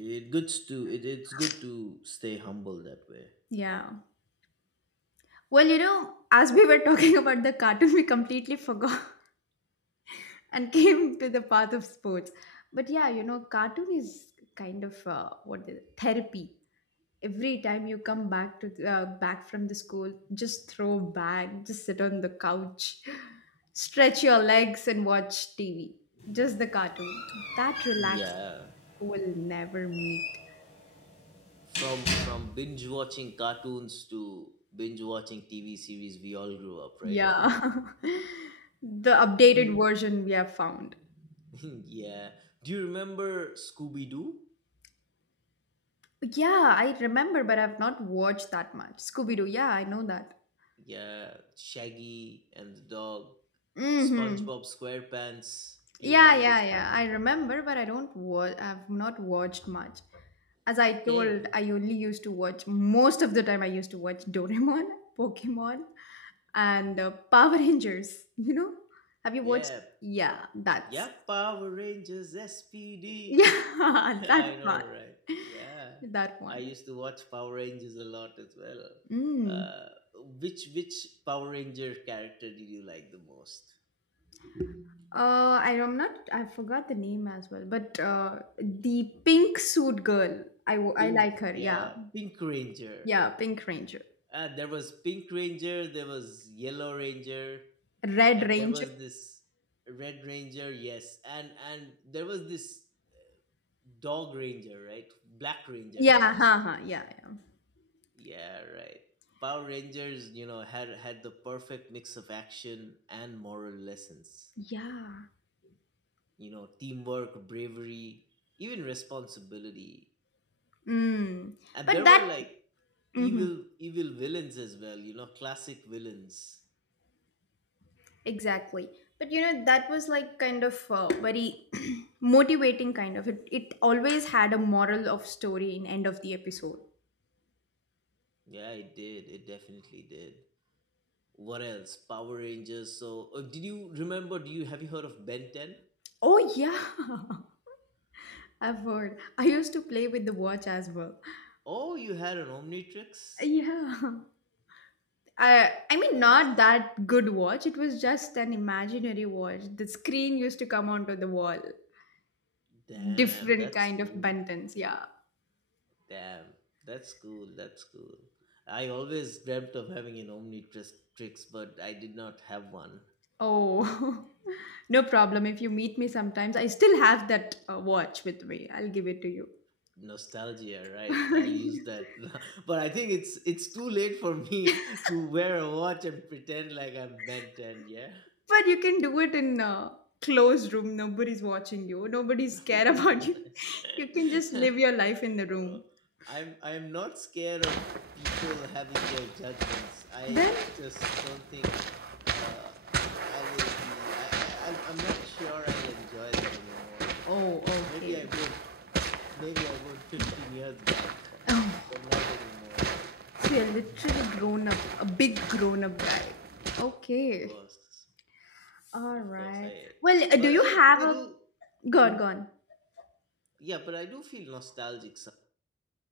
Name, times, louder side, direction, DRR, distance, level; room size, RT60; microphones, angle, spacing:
voice 1, 0.0-3.3 27.9-28.7 31.6-37.2 39.5-39.7 41.2-44.4 50.9-53.3 54.0-57.0 60.9-61.5 69.4-69.8 70.9-73.4 74.2-75.1 75.4-76.0 76.5-79.0 79.4-83.6 84.4-85.2 91.0-91.2 91.5-93.2 94.3-97.6 98.4-99.4 99.9-102.8 103.1-103.3 103.8-106.2 108.2-109.0 109.4-114.5 116.4-118.2 118.6-120.0 121.7-122.4 123.2-126.6 138.5-140.3 141.4-145.8 151.7-153.5 156.1-156.4 162.9-163.7 164.0-164.3 166.1-166.5 166.8-168.2 168.7-170.9 171.2-173.0 180.0-188.3 192.5-193.3 193.8-194.7 195.5-195.8 196.3-201.7 202.2-202.8 203.3-207.1 207.9-208.5 209.3-211.3 211.9-213.1 217.4-218.0 219.4-219.9 220.4-221.3 222.0-222.2 223.6-225.3, right 2 dB, 25° right, 10 dB, 1.4 m, -39 dB
voice 2, 3.5-4.0 5.5-9.1 10.1-14.1 14.6-16.5 17.2-23.4 23.8-25.9 26.3-28.2 29.0-30.2 37.0-38.6 38.8-40.9 46.2-50.2 53.8-54.5 56.0-59.9 60.7-68.1 68.4-68.8 69.2-69.7 70.0-70.8 73.3-74.8 75.3-75.7 76.0-76.5 79.1-79.6 85.1-92.0 93.0-94.0 98.0-98.8 106.0-107.4 114.7-115.2 120.9-121.5 121.9-122.2 123.1-123.5 128.3-128.9 129.2-136.8 146.2-147.8 148.2-151.4 153.4-154.2 155.4-161.7 162.9-165.1 173.4-179.5 181.1-181.8 184.6-184.8 187.3-187.4 188.5-189.9 190.2-195.8 196.3-196.4 200.3-200.6 207.3-208.2 210.2-210.3 211.5-211.9 213.4-216.3 216.8-217.5 218.9-219.7 220.0-221.2 221.8-222.5, left 3 dB, 70° left, 15 dB, 1.1 m, -26 dB
sound 1, 26.2-32.8, left 2 dB, 35° left, 7.9 m, -37 dB
sound 2, 197.6-216.8, right 5 dB, 55° right, 1.1 m, -34 dB
17.0 x 17.0 x 4.7 m, 0.43 s
head